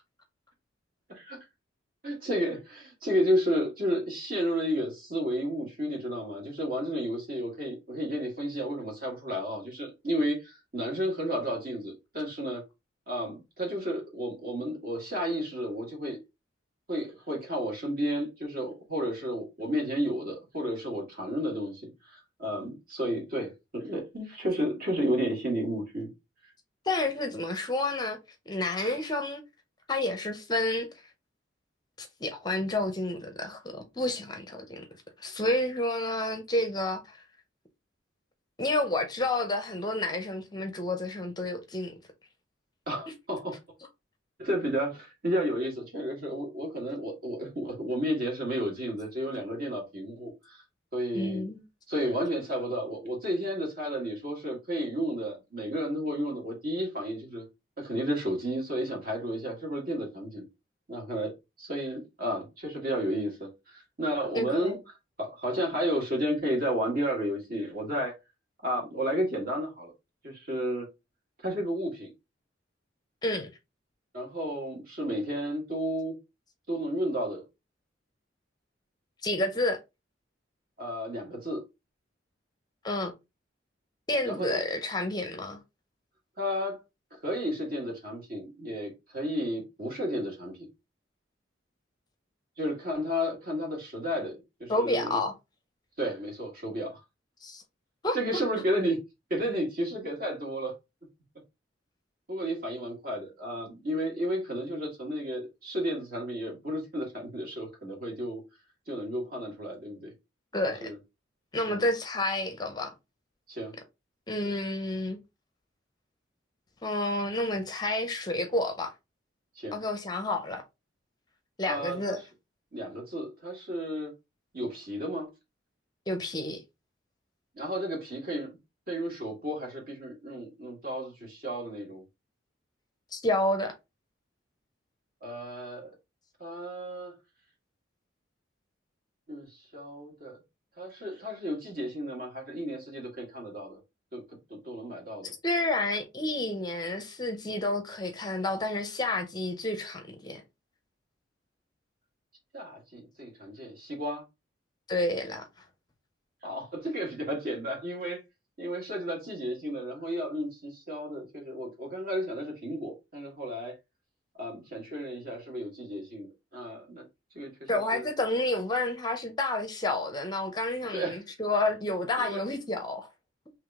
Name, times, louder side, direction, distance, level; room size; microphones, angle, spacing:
voice 1, 2.0-12.6 13.1-16.2 16.9-26.1 42.9-43.5 44.4-50.6 50.9-51.4 51.9-57.5 57.8-60.5 60.9-61.3 61.6-64.8 65.2-68.1 68.6-69.9 70.2-70.9 71.4-72.1 74.1-76.2 76.7-77.4 80.8-81.6 84.2-84.6 86.4-86.8 87.2-90.7 92.6-94.3 94.6-95.2 96.0-97.0 98.1-99.0 99.3-100.7 102.3-108.4 108.9-110.1 110.6-111.0 111.7-111.8 113.5-113.7 119.6-119.8 121.6-122.2 122.7-124.1 124.5-125.3 127.6-128.5 128.9-132.0 135.2-135.9 136.4-137.1 139.3-139.5 139.7-140.4 140.8-143.8 144.1-144.2 144.5-145.3 152.5-154.2 156.4-158.2 158.6-163.7 164.4-167.0 167.4-168.1 170.9-171.2 172.2-172.4, equal, 50° right, 1.8 m, -32 dB
voice 2, 26.8-28.2 28.5-29.4 29.9-30.9 32.0-34.9 35.2-37.2 38.6-41.9 51.1-51.6 64.3-64.8 73.2-73.5 79.2-79.8 82.8-83.1 84.1-85.6 94.7-95.3 97.4-97.6 98.0-98.2 110.5-110.8 111.5-112.9 114.3-115.2 116.8-118.9 119.7-120.6 121.6-122.2 126.1-126.6 133.1-133.7 145.4-150.4 154.9-155.4 167.7-173.1, left 2 dB, 20° left, 0.6 m, -30 dB
3.5 x 2.9 x 3.5 m
head